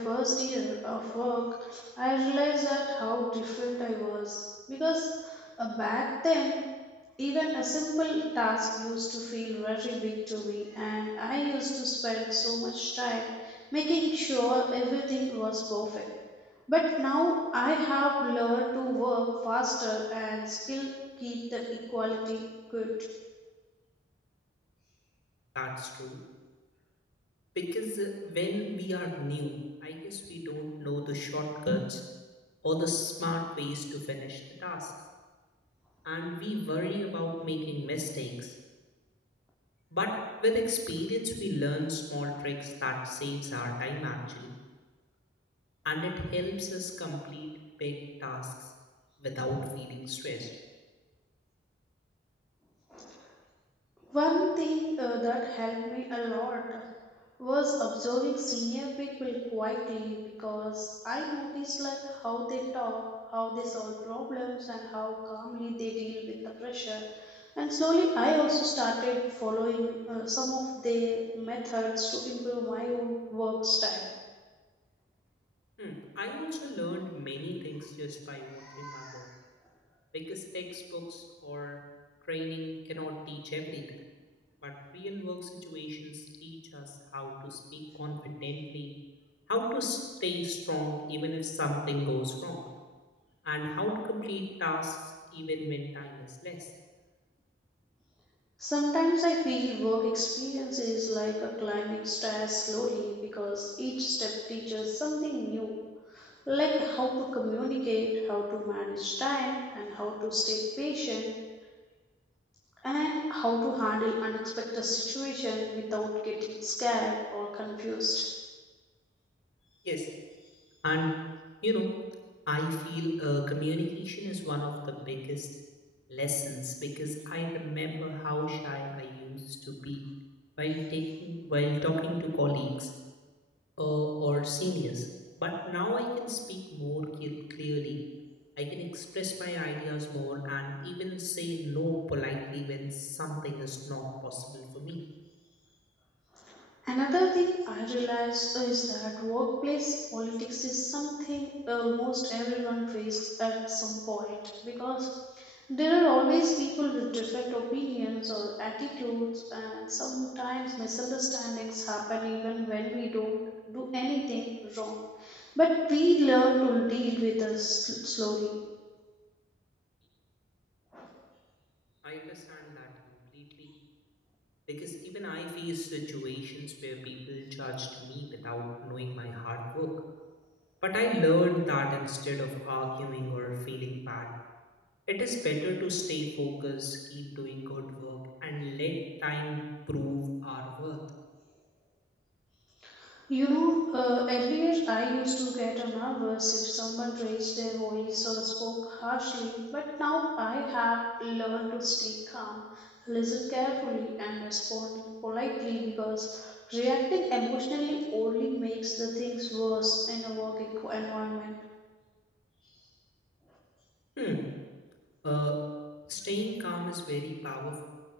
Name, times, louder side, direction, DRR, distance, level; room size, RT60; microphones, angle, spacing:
voice 1, 0.0-6.6 7.2-16.0 16.7-20.9 21.2-21.6 21.9-22.9 52.9-53.2 54.1-56.9 57.4-63.0 63.3-66.3 66.6-74.1 78.5-79.2 98.6-105.8 106.1-111.3 112.8-118.3 146.3-155.1 155.3-163.4 163.7-168.6 170.9-171.1 192.8-211.5, left 1 dB, ahead, -6 dB, 3.5 m, -31 dB
voice 2, 25.5-26.2 27.5-32.0 32.6-34.9 36.0-38.5 39.9-40.1 40.4-44.5 45.8-47.5 47.8-47.9 48.2-48.7 49.2-50.5 75.8-79.3 80.1-81.8 82.3-84.0 84.6-86.9 87.1-88.9 89.5-92.6 93.4-95.0 95.3-96.6 119.8-120.1 120.8-121.1 121.6-121.9 122.5-125.5 126.1-130.0 130.6-132.9 133.8-135.1 135.4-138.0 138.6-145.0 172.0-173.7 174.7-179.9 180.8-184.3 185.1-188.9 189.2-189.6 189.9-191.0 214.2-214.4 215.2-215.5 216.1-217.8, left 1 dB, 85° left, 4 dB, 4.5 m, -34 dB
20.5 x 20.0 x 8.0 m, 1.3 s
head